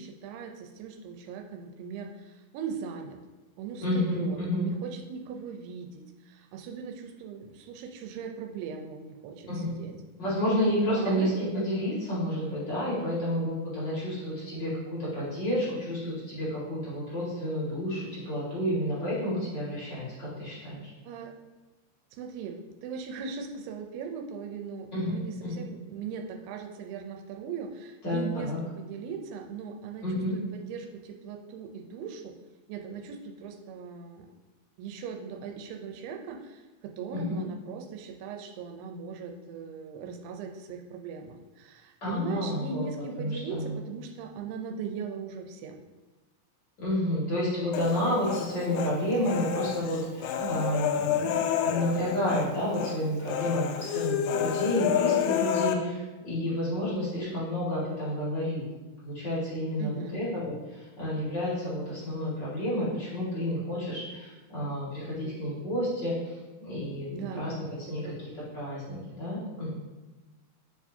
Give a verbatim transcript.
считается с тем, что у человека, например, он занят, он устает, Мгм, он не мгм. хочет никого видеть, особенно чувствую, слушать чужие проблемы он не хочет Мгм. сидеть. Возможно, ей просто А, не с кем и поделиться, может быть, да, и поэтому вот она чувствует в тебе какую-то поддержку, чувствует в тебе какую-то вот родственную душу, теплоту, и именно поэтому к тебе обращается, как ты считаешь? а, смотри, ты очень хорошо сказала первую половину, но Мгм, не мгм. совсем, мне так кажется, верно вторую. Ей не с кем Так. поделиться, но она Мгм. чувствует поддержку, теплоту и душу. Нет, она чувствует просто еще одно, а, еще одного человека, которому Мгм. она просто считает, что она может э, рассказывать о своих проблемах. Понимаешь, Ага, ей не вот с кем как оно что. поделиться, потому что она надоела уже всем. Мгм. То есть вот она вот со своими проблемами просто вот, ам, напрягает, да, вот своими проблемами постоянно людей, близких людей, и, возможно, слишком много об этом говорит. И получается, именно вот Мгм. это вот а, является вот основной проблемой, почему ты не хочешь а, приходить к ней в гости и Да, да. праздновать с ней какие-то праздники, да? Мгм.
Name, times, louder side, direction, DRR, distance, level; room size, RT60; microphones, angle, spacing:
voice 1, 0.0-3.2 3.6-9.9 10.9-11.3 21.1-21.3 22.1-30.0 30.3-32.3 32.7-34.3 34.8-45.8 50.4-50.7 54.3-54.6 59.8-60.2 67.1-68.3, right 6 dB, 80° right, 3 dB, 2.8 m, -39 dB
voice 2, 3.8-4.7 9.5-9.7 10.2-20.9 24.9-25.6 28.0-28.6 30.0-30.3 37.1-37.4 42.0-42.9 43.1-43.8 46.8-58.6 59.0-69.7, equal, 60° left, -8 dB, 1.1 m, -30 dB
Human voice, 47.7-48.9 49.3-52.5 52.7-53.0 53.3-55.7, left 9 dB, 85° left, 2.6 m, -29 dB
9.9 x 4.9 x 2.7 m, 1.2 s
omnidirectional pair, 5.5 m